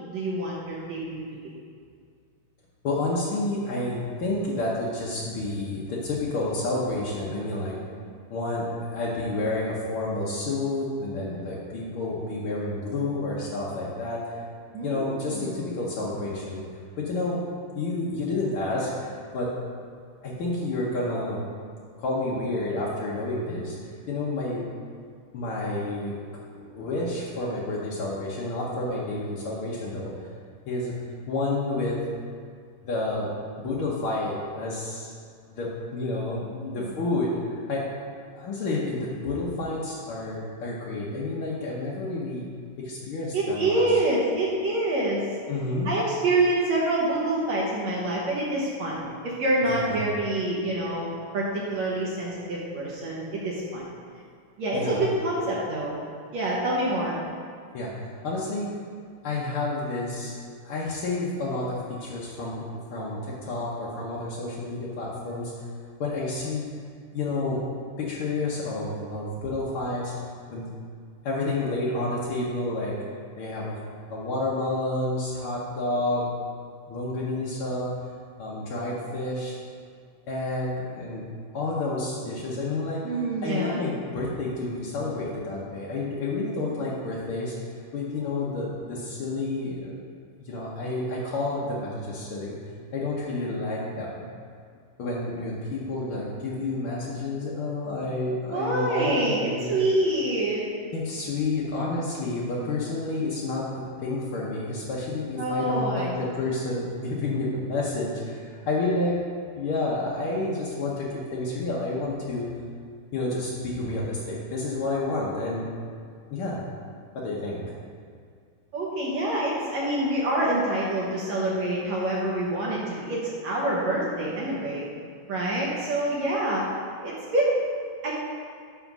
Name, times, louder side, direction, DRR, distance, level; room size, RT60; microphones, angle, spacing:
voice 1, 0.1-1.5 14.7-15.5 36.5-36.9 43.3-45.3 45.9-51.1 51.3-53.8 54.6-56.0 56.3-57.2 83.0-83.8 98.5-100.6 105.4-106.1 118.7-124.8 125.3-126.6 127.0-127.6 128.0-128.1, right 1 dB, 65° right, -5 dB, 2.1 m, -26 dB
voice 2, 2.8-7.8 8.3-14.4 14.8-16.6 17.0-17.4 17.7-19.5 20.2-21.4 22.0-24.6 25.3-26.1 26.6-30.1 30.7-30.9 31.3-32.0 32.9-33.3 33.6-35.1 35.5-36.4 36.7-37.9 38.3-42.5 42.8-44.0 45.5-45.9 49.7-50.0 54.7-55.1 57.7-58.7 59.2-60.3 60.6-65.5 66.0-66.7 67.1-67.6 68.0-70.1 70.5-70.7 71.2-72.9 73.4-73.8 74.1-76.3 76.9-77.9 78.4-79.6 80.3-83.0 83.4-87.5 87.9-89.9 90.4-92.6 92.9-94.3 95.0-99.7 100.9-109.1 109.5-112.5 113.1-115.7 116.3-116.6 117.1-117.6, left 2 dB, 80° left, -5 dB, 1.1 m, -30 dB
10.5 x 3.6 x 6.0 m, 2.2 s
omnidirectional pair, 3.8 m